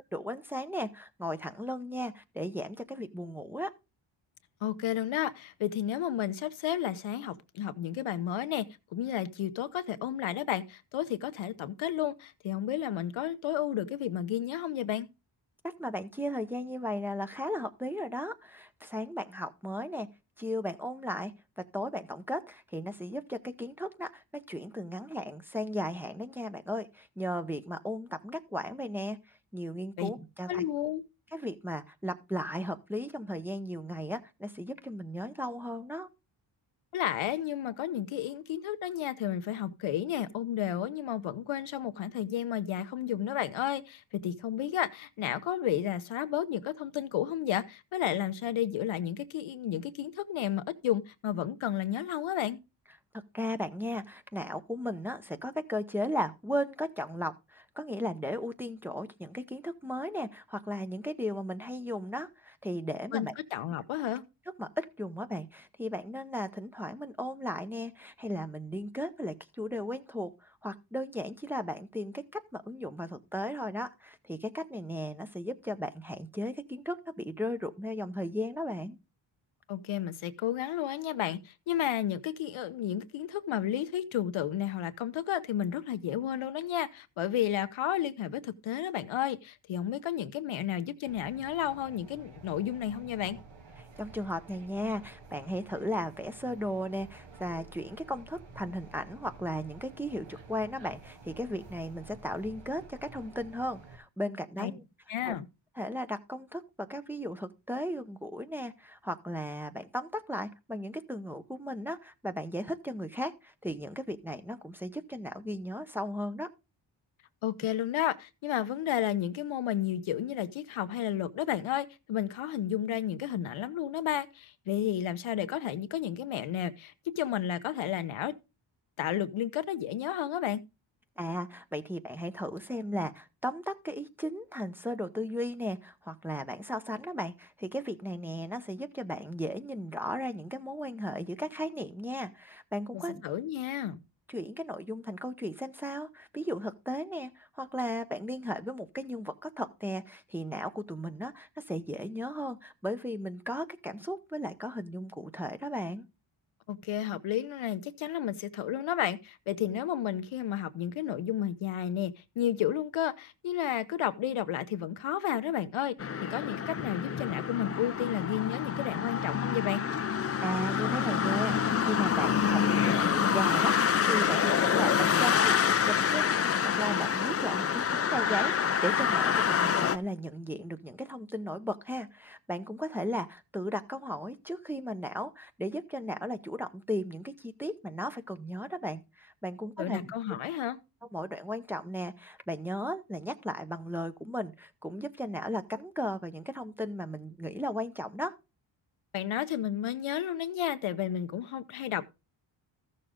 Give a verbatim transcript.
đủ ánh sáng nè, ngồi thẳng lưng nha để giảm cho cái việc buồn ngủ á. OK luôn đó. Vậy thì nếu mà mình sắp xếp là sáng học học những cái bài mới nè, cũng như là chiều tối có thể ôn lại đó bạn, tối thì có thể tổng kết luôn, thì không biết là mình có tối ưu được cái việc mà ghi nhớ không vậy bạn? Cách mà bạn chia thời gian như vậy nè là khá là hợp lý rồi đó. Sáng bạn học mới nè, chiều bạn ôn lại và tối bạn tổng kết thì nó sẽ giúp cho cái kiến thức đó nó chuyển từ ngắn hạn sang dài hạn đó nha bạn ơi. Nhờ việc mà ôn tập ngắt quãng vậy nè, nhiều nghiên Vậy cứu cho có thấy luôn. cái việc mà lặp lại hợp lý trong thời gian nhiều ngày á, nó sẽ giúp cho mình nhớ lâu hơn đó. Với lại á, nhưng mà có những cái yến kiến thức đó nha, thì mình phải học kỹ nè, ôn đều á, nhưng mà vẫn quên sau một khoảng thời gian mà dài không dùng đó bạn ơi. Vậy thì không biết á, não có bị là xóa bớt những cái thông tin cũ không vậy? Với lại làm sao để giữ lại những cái ki những cái kiến thức nè mà ít dùng mà vẫn cần là nhớ lâu á bạn? Thật ra bạn nha, não của mình á, sẽ có cái cơ chế là quên có chọn lọc, có nghĩa là để ưu tiên chỗ cho những cái kiến thức mới nè, hoặc là những cái điều mà mình hay dùng đó. Thì để mà Mình bạn có chọn lọc á hả? rất mà ít dùng á bạn, thì bạn nên là thỉnh thoảng mình ôn lại nè, hay là mình liên kết với lại các chủ đề quen thuộc, hoặc đơn giản chỉ là bạn tìm cái cách mà ứng dụng vào thực tế thôi đó. Thì cái cách này nè, nó sẽ giúp cho bạn hạn chế cái kiến thức nó bị rơi rụng theo dòng thời gian đó bạn. OK, mình sẽ cố gắng luôn á nha bạn. Nhưng mà những cái kiến ơ, những cái kiến thức mà lý thuyết trừu tượng này hoặc là công thức á, thì mình rất là dễ quên luôn đó nha, bởi vì là khó liên hệ với thực tế đó bạn ơi. Thì không biết có những cái mẹo nào giúp cho não nhớ lâu hơn những cái nội dung này không nha bạn? Trong trường hợp này nha, bạn hãy thử là vẽ sơ đồ nè và chuyển cái công thức thành hình ảnh hoặc là những cái ký hiệu trực quan đó bạn. Thì cái việc này mình sẽ tạo liên kết cho các thông tin hơn. Bên cạnh đó, Hay bạn ha. có thể là đặt công thức và các ví dụ thực tế gần gũi nè, hoặc là bạn tóm tắt lại bằng những cái từ ngữ của mình đó và bạn giải thích cho người khác, thì những cái việc này nó cũng sẽ giúp cho não ghi nhớ sâu hơn đó. OK luôn đó. Nhưng mà vấn đề là những cái môn mà nhiều chữ như là triết học hay là luật đó bạn ơi, thì mình khó hình dung ra những cái hình ảnh lắm luôn đó ba. Vậy thì làm sao để có thể có những cái mẹo nào giúp cho mình là có thể là não tạo lực liên kết nó dễ nhớ hơn á bạn? À, vậy thì bạn hãy thử xem là tóm tắt cái ý chính thành sơ đồ tư duy nè, hoặc là bảng so sánh đó bạn. Thì cái việc này nè, nó sẽ giúp cho bạn dễ nhìn rõ ra những cái mối quan hệ giữa các khái niệm nha. Bạn cũng Mình có sẽ thử nha. chuyển cái nội dung thành câu chuyện xem sao, ví dụ thực tế nè, hoặc là bạn liên hệ với một cái nhân vật có thật nè, thì não của tụi mình á, nó sẽ dễ nhớ hơn, bởi vì mình có cái cảm xúc với lại có hình dung cụ thể đó bạn. OK, hợp lý luôn này, chắc chắn là mình sẽ thử luôn đó bạn. Vậy thì nếu mà mình khi mà học những cái nội dung mà dài nè, nhiều chữ luôn cơ, như là cứ đọc đi đọc lại thì vẫn khó vào đó bạn ơi, thì có những cái cách nào giúp cho não của mình ưu tiên là ghi nhớ những cái đoạn quan trọng không vậy bạn? À, như thế này nha, khi mà bạn học những cái chuyện dài đó, thì bạn có thể là bạn chấm, bạn xem, hoặc là bạn viết lại ý chính ra giấy để cho não của bạn có thể là nhận diện được những cái thông tin nổi bật ha. Bạn cũng có thể là tự đặt câu hỏi trước khi mà não để giúp cho não là chủ động tìm những cái chi tiết mà nó phải cần nhớ đó bạn. Bạn cũng có Tự thể đặt câu hỏi hả? sau mỗi đoạn quan trọng nè, bạn nhớ là nhắc lại bằng lời của mình cũng giúp cho não là cắm cờ vào những cái thông tin mà mình nghĩ là quan trọng đó. Bạn nói thì mình mới nhớ luôn đó nha, tại vì mình cũng hông hay đọc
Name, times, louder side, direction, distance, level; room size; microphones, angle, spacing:
voice 1, 0.1-3.7 15.6-20.1 20.4-30.6 31.3-36.1 53.1-63.3 64.6-79.0 93.8-104.8 105.2-105.4 105.8-116.5 131.2-143.2 144.3-156.1 170.4-175.6 175.8-190.1 191.1-198.3, equal, 5° right, 0.8 m, -36 dB
voice 2, 4.6-8.7 8.9-15.1 30.0-30.1 30.5-31.0 36.9-52.6 63.1-64.2 79.7-93.4 104.6-104.7 105.1-105.5 117.4-128.3 129.0-130.6 142.9-144.0 156.7-166.0 166.3-169.8 189.8-190.8 199.1-202.0, left 11 dB, 85° left, 0.9 m, -32 dB
sound 1, 91.0-104.0, right 4 dB, 75° right, 2.7 m, -51 dB
sound 2, 166.0-180.0, left 8 dB, 30° left, 0.5 m, -27 dB
14.0 x 6.6 x 3.7 m
wide cardioid pair, 135°, 46 cm